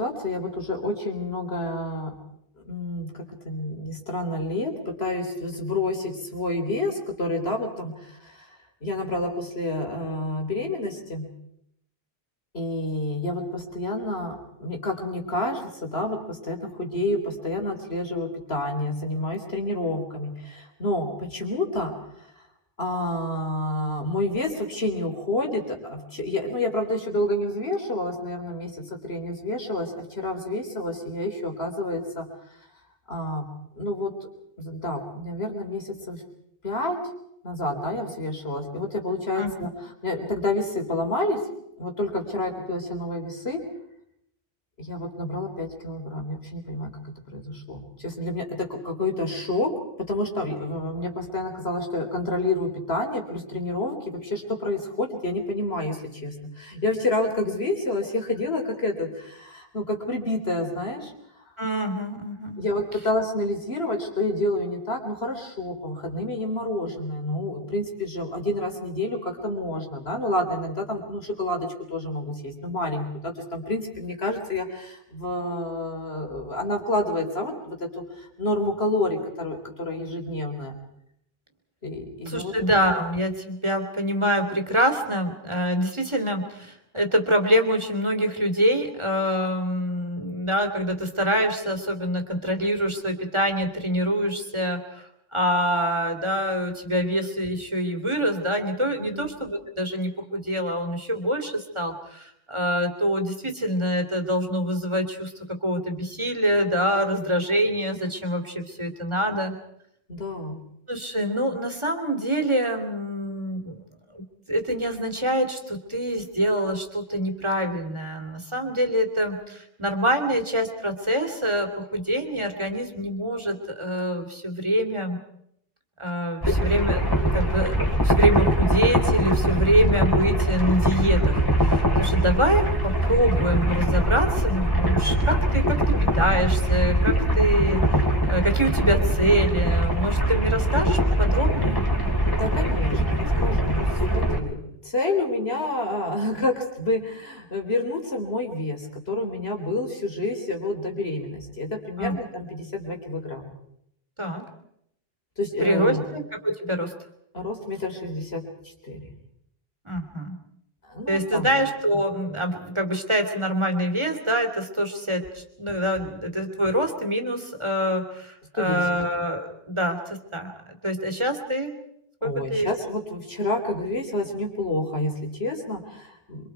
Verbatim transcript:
Я вот уже очень много, как это ни странно, лет пытаюсь сбросить свой вес, который, да, вот там я набрала после э, беременности. И я вот постоянно, мне- как мне кажется, да, вот постоянно худею, постоянно отслеживаю питание, занимаюсь тренировками. Но почему-то а, мой вес вообще не уходит. А вч- Я, ну, я, правда, еще долго не взвешивалась, наверное, месяца три не взвешивалась, а вчера взвесилась, и я еще, оказывается, а, ну вот, з- да, наверное, месяцев пять назад, да, я взвешивалась. И вот я, получается, Мгм. у меня тогда весы поломались. Вот только вчера я купила себе новые весы, и я вот набрала пять килограмм. Я вообще не понимаю, как это произошло. Честно, для меня это ка- какой-то шок, потому что э, мне постоянно казалось, что я контролирую питание, плюс тренировки. Вообще, что происходит, я не понимаю, если честно. Я вчера вот как взвесилась, я ходила как этот, ну, как прибитая, знаешь. Мгм, мгм. Я вот пыталась анализировать, что я делаю не так. Ну хорошо, по выходным я ем мороженое. Ну, в принципе же один раз в неделю как-то можно, да. Ну ладно, иногда там, ну, шоколадочку тоже могу съесть, но маленькую, да. То есть там, в принципе, мне кажется, я в она вкладывается, а, вот вот эту норму калорий, которую которая ежедневная. И и я вот Слушай, не да, я тебя понимаю прекрасно. Э, действительно, это проблема очень многих людей. Эм, да, когда ты стараешься, особенно контролируешь свое питание, тренируешься, а, да, у тебя вес еще и вырос, да, не то, не то чтобы ты даже не похудела, а он еще больше стал, э, то действительно это должно вызывать чувство какого-то бессилия, да, раздражения, зачем вообще все это надо. Да. Слушай, ну, на самом деле, м, это не означает, что ты сделала что-то неправильное. На самом деле это нормальная часть процесса похудения. Организм не может, все время, все время, как бы, все время худеть или все время быть, э, на диетах. Слушай, давай попробуем разобраться, м, ш как ты как ты питаешься, как ты, э, какие у тебя цели. Может, ты мне расскажешь поподробнее? Да, конечно, расскажу. Смотри, цель у меня, а, как с бы, э, вернуться в мой вес, который у меня был всю жизнь, э, вот до беременности. Это А, примерно там пятьдесят два килограмма. так. То есть, При э, росте какой у тебя рост? рост метр шестьдесят четыре. Мгм. То Ну, есть ты так. знаешь, что, м, ам, как бы считается нормальный вес, да, это сто шестьдесят, ч ну да, это твой рост минус, э, сто десять. э, да, цис да. То есть, а щас ты сколько Ой, ты сейчас весишь? вот вчера как весилась, мне плохо, если честно.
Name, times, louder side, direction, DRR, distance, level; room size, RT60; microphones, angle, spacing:
voice 1, 0.0-2.1 2.6-8.5 8.8-11.3 12.5-22.0 22.8-32.3 33.1-33.5 33.8-34.1 34.6-36.2 36.6-37.0 37.4-39.7 40.0-41.4 41.8-43.6 44.8-46.9 47.3-49.7 50.0-61.1 62.6-77.9 78.2-80.8 81.8-82.5 99.0-99.3 110.1-110.6 142.3-153.5 155.4-156.0 157.3-158.4 158.8-159.1 160.9-161.5 168.5-168.8 172.2-176.5, left 2 dB, 80° left, 2 dB, 4.1 m, -29 dB
voice 2, 61.6-62.6 82.3-105.3 105.6-109.5 110.9-113.8 114.1-125.2 126.0-141.9 152.0-152.1 154.2-154.4 155.6-156.9 159.8-160.4 161.1-171.7 172.2-172.7, equal, 30° right, 4 dB, 2.9 m, -25 dB
sound 1, 126.4-144.4, right 1 dB, 20° left, 3.3 m, -22 dB
27.0 x 25.0 x 4.7 m, 0.74 s
omnidirectional pair, 1.0 m